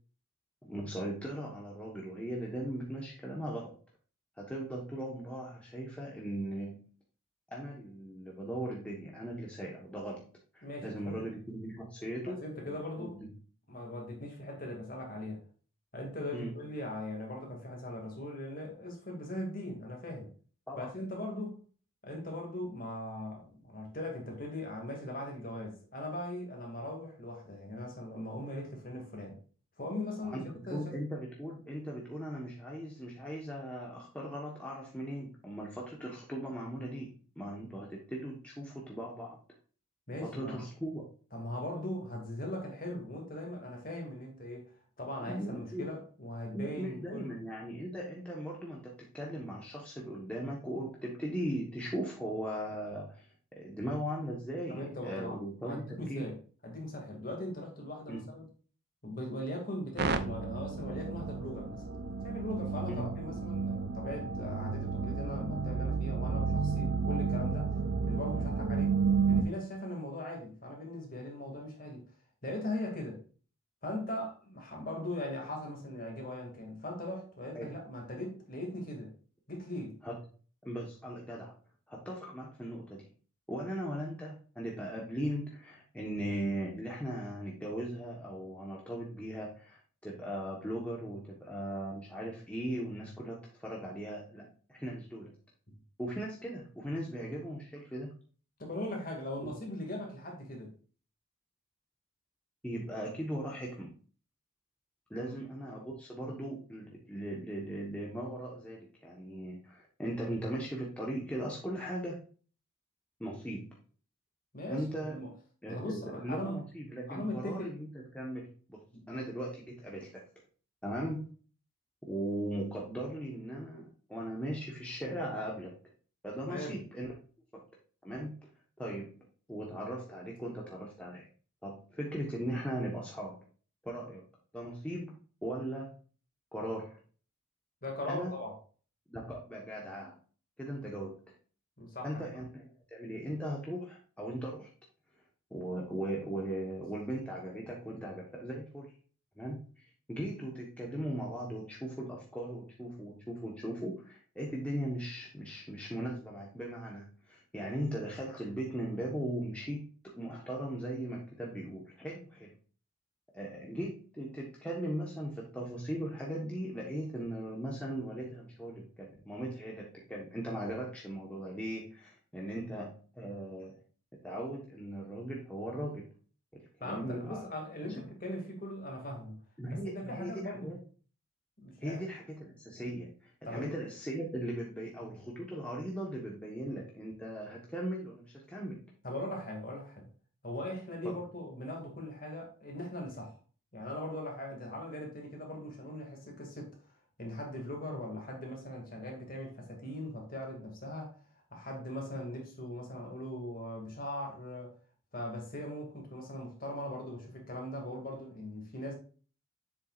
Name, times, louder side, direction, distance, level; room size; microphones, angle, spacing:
voice 1, 0.6-3.7 4.4-6.9 7.5-13.3 16.3-16.5 20.7-20.9 30.2-30.4 30.7-39.4 40.2-41.1 45.2-45.9 46.5-56.3 58.1-58.2 62.9-63.1 77.5-77.7 80.0-80.2 80.6-81.5 81.9-83.1 83.5-95.3 96.0-98.1 99.4-99.5 102.6-103.9 105.1-112.2 113.2-113.8 114.7-115.2 115.6-118.8 119.1-120.2 120.8-121.3 122.1-125.8 126.2-127.1 127.5-127.6 128.0-128.5 128.8-131.3 131.6-133.4 133.8-134.2 134.5-135.1 135.4-135.9 136.5-137.0 138.1-138.3 139.1-140.2 140.6-141.2 142.0-142.6 142.9-144.7 145.5-148.9 149.4-162.5 163.3-173.7 174.2-176.1 176.8-177.5 177.9-178.0 179.6-180.8 181.8-188.8 191.0-191.2, right 1 dB, 5° left, 1.3 m, -39 dB
voice 2, 10.6-11.2 12.2-13.2 13.7-15.4 15.9-20.3 20.8-21.6 22.0-29.4 29.8-30.9 40.1-40.6 41.3-44.7 45.0-47.4 54.7-56.3 56.6-58.5 59.0-61.8 62.2-67.8 68.0-68.9 69.3-72.1 72.4-73.2 73.8-79.1 79.5-80.0 95.7-95.8 98.6-100.7 105.2-105.3 114.5-115.3 115.7-116.6 117.1-117.7 118.9-119.0 126.4-126.8 137.8-138.5 141.8-142.1 176.8-179.4 179.8-180.7 181.6-182.0 183.4-183.7 189.0-190.1 190.4-193.3 193.7-196.8 197.2-201.1 201.5-204.7 205.1-208.9, left 1 dB, 40° left, 2.4 m, -40 dB
sound 1, 60.0-69.4, right 5 dB, 50° right, 0.6 m, -32 dB
7.6 x 6.9 x 2.5 m
head